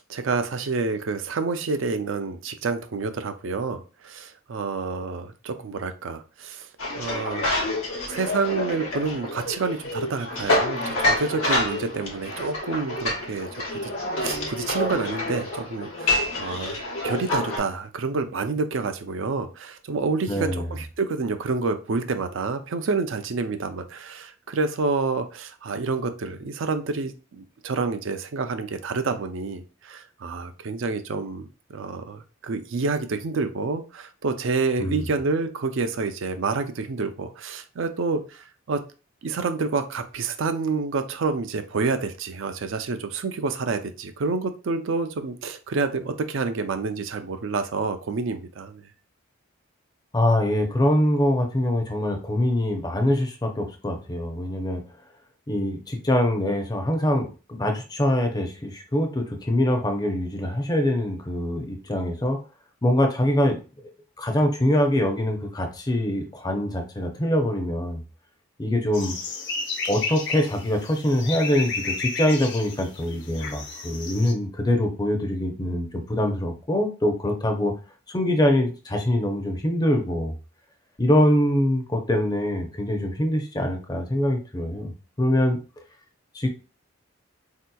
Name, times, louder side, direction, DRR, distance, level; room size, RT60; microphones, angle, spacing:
voice 1, 0.0-6.7 7.0-7.5 8.1-13.9 14.2-38.8 39.2-48.8, right 4 dB, 65° right, 8 dB, 0.4 m, -28 dB
sound 1, 6.8-17.6, left 1 dB, 90° left, 1.0 m, -27 dB
voice 2, 20.3-20.6 34.8-35.0 50.1-54.8 55.5-62.4 62.8-63.6 64.2-68.0 68.6-69.2 69.9-77.7 78.1-80.3 81.0-85.6 86.3-86.5, left 1 dB, 20° left, 4 dB, 0.5 m, -24 dB
sound 2, 68.9-74.3, left 4 dB, 55° left, 0.7 m, -32 dB
4.2 x 2.8 x 2.2 m, 0.34 s
head